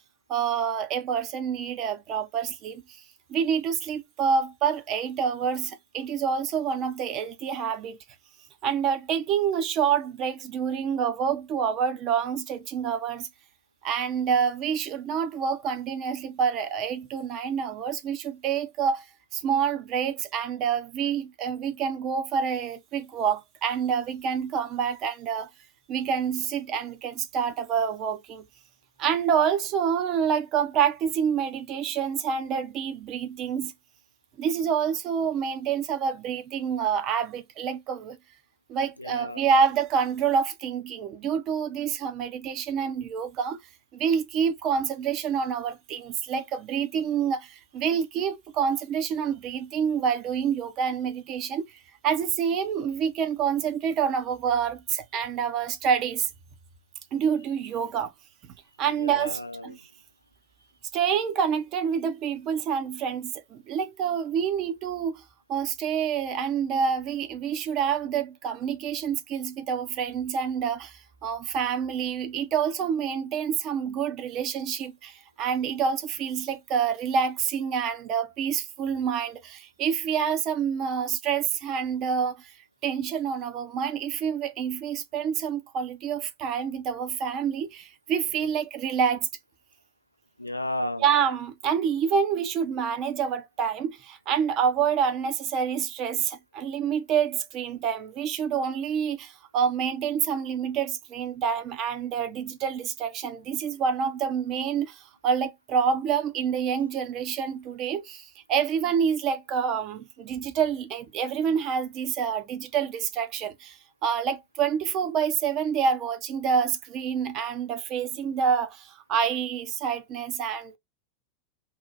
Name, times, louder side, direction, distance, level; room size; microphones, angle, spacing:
voice 1, 0.3-3.0 3.3-8.0 8.6-13.3 13.8-19.1 19.3-25.5 25.9-28.5 29.0-33.7 34.4-38.2 38.7-43.6 43.9-51.6 52.0-56.3 57.1-58.1 58.8-59.8 60.9-65.2 65.5-82.5 82.8-89.3 91.0-120.8, right 7 dB, 35° right, 0.6 m, -27 dB
voice 2, 39.0-39.5 58.9-59.7 90.4-91.0, left 1 dB, 85° left, 0.4 m, -33 dB
2.8 x 2.1 x 2.5 m
figure-of-eight pair, 90°, 0 cm